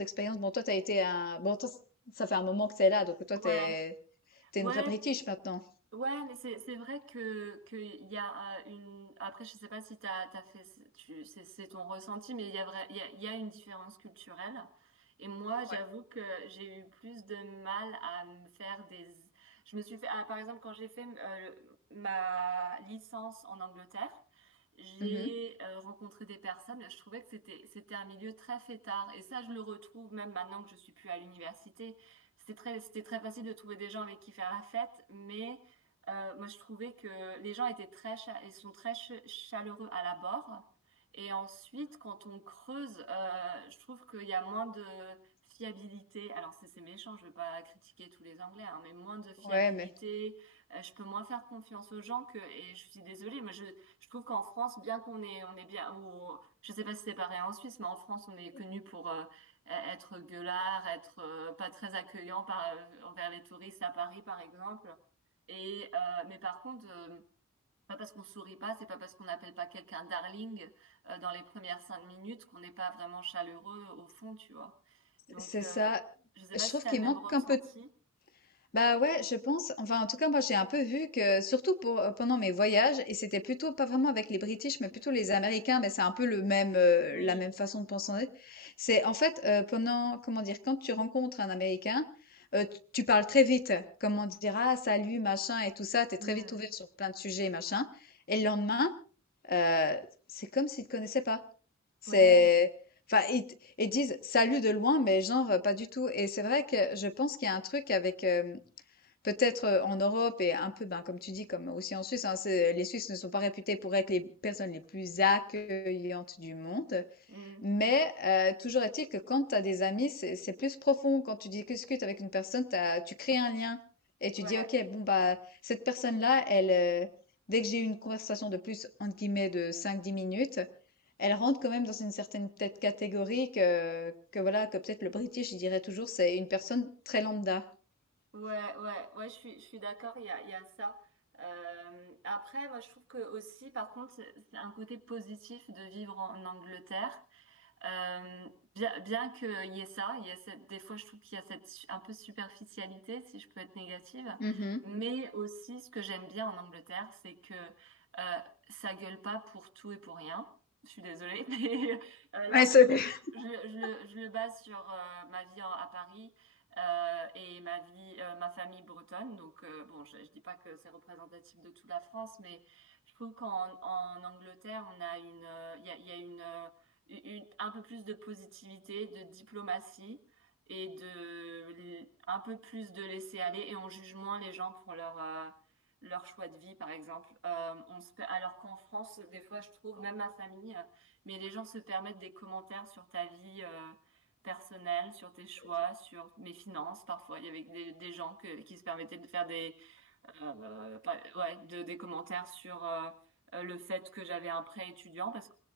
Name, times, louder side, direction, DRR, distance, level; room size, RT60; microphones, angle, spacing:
voice 1, 0.0-1.7 2.2-3.9 4.5-5.6 25.0-25.3 49.4-49.9 75.4-76.0 76.5-77.6 78.7-92.1 92.5-92.7 92.9-96.7 97.0-97.9 98.3-98.9 99.4-100.1 100.3-101.4 102.0-102.7 103.1-103.5 103.8-108.6 109.2-117.0 117.6-123.8 124.2-125.4 125.6-127.1 127.5-130.7 131.2-137.6 154.4-154.8 162.5-163.2, left 3 dB, 45° left, 9 dB, 1.3 m, -30 dB
voice 2, 3.3-3.7 4.4-5.0 5.9-14.7 15.2-35.7 36.1-40.6 41.1-45.2 45.5-65.0 65.5-67.2 67.9-74.7 75.3-75.9 76.4-77.9 87.1-87.4 96.2-96.6 102.0-102.5 117.3-117.6 124.4-124.7 138.3-141.0 141.3-160.5 160.8-163.0 163.3-176.7 177.1-180.2 180.7-185.5 186.0-194.0 194.4-203.1 203.5-205.5, right 5 dB, 65° right, 8 dB, 1.6 m, -41 dB
27.5 x 20.0 x 2.5 m, 0.39 s
head